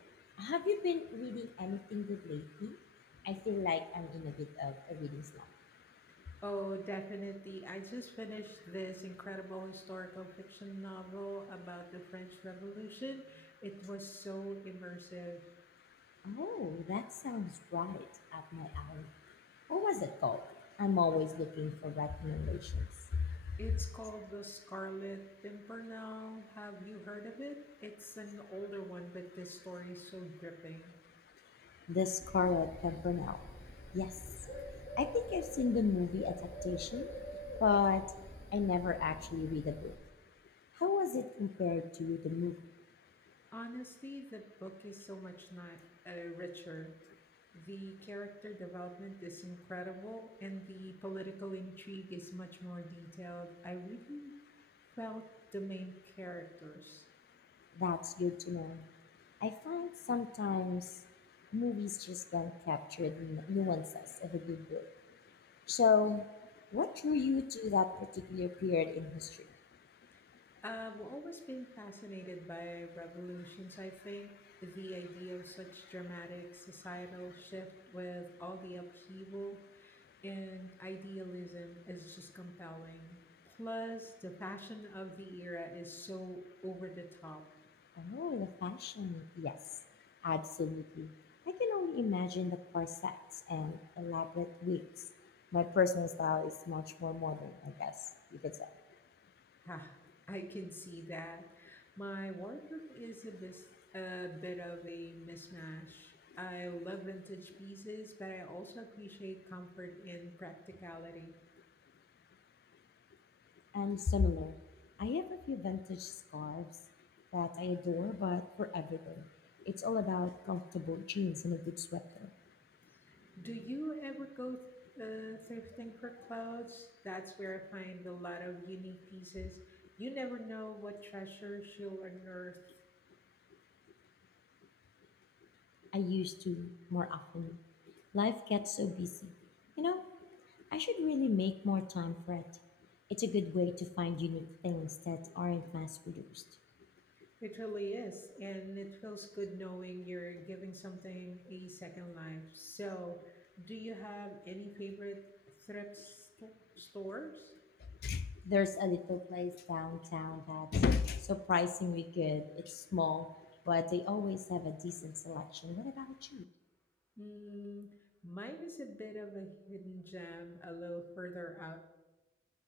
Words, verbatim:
Have you been reading anything good lately? I feel like I'm in a bit of a reading slump. Oh, definitely. I just finished this incredible historical fiction novel about the French Revolution. It was so immersive. Oh, that sounds right up my alley. What was it called? I'm always looking for recommendations. It's called The Scarlet Pimpernel. Have you heard of it? It's an older one, but the story is so gripping. The Scarlet Pimpernel. Yes, I think I've seen the movie adaptation, but I never actually read the book. How was it compared to the movie? Honestly, the book is so much ni- uh, richer. The character development is incredible, and the political intrigue is much more detailed. I really felt the main characters. That's good to know. I find sometimes movies just don't capture the nu- nuances of a good book. So, what drew you to that particular period in history? I've always been fascinated by revolutions, I think. The idea of such dramatic societal shift with all the upheaval and idealism is just compelling. Plus, the fashion of the era is so over the top. Oh, the fashion. Yes, absolutely. I can only imagine the corsets and elaborate wigs. My personal style is much more modern, I guess you could say. Ha, I can see that. My wardrobe is a bit, a bit of a mismatch. I love vintage pieces, but I also appreciate comfort and practicality. And similar, I have a few vintage scarves that I adore, but for everything. It's all about comfortable jeans and a good sweater. Do you ever go uh, thrifting for clothes? That's where I find a lot of unique pieces. You never know what treasures you'll unearth. I used to more often. Life gets so busy. You know, I should really make more time for it. It's a good way to find unique things that aren't mass produced. It really is, and it feels good knowing you're giving something a second life. So, do you have any favorite thrift st- stores? There's a little place downtown that's surprisingly good. It's small, but they always have a decent selection. What about you? Mm, mine is a bit of a hidden gem a little further out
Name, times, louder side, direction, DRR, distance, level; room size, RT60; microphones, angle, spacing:
voice 1, 0.4-2.8 3.2-5.5 16.2-18.1 18.3-19.1 19.7-23.6 31.6-33.5 33.9-34.4 35.0-37.1 37.6-38.0 38.5-39.9 40.8-42.6 57.8-58.9 59.4-61.0 61.5-64.9 65.7-66.3 66.7-69.5 73.4-73.5 88.0-89.6 90.2-91.1 91.5-93.2 93.5-94.8 95.5-97.9 98.3-98.7 113.7-114.6 115.0-116.7 117.3-119.3 119.7-122.3 135.9-137.6 138.1-139.3 139.8-140.0 140.7-142.4 143.1-146.4 158.0-163.3 163.7-166.4, left 5 dB, 60° left, 14 dB, 0.3 m, -35 dB
voice 2, 6.4-15.4 23.6-31.0 43.5-45.8 46.0-46.9 47.5-54.3 55.0-55.2 55.5-57.1 70.1-70.2 70.6-87.4 99.6-100.0 100.3-103.7 103.9-111.4 123.1-124.6 125.0-132.6 147.4-155.2 155.6-157.5 167.2-168.0 168.2-171.8, equal, 10° left, 7 dB, 0.8 m, -45 dB
Bird, 32.2-40.0, equal, 40° left, 2.3 m, -47 dB
14.5 x 5.2 x 6.0 m, 1.2 s
head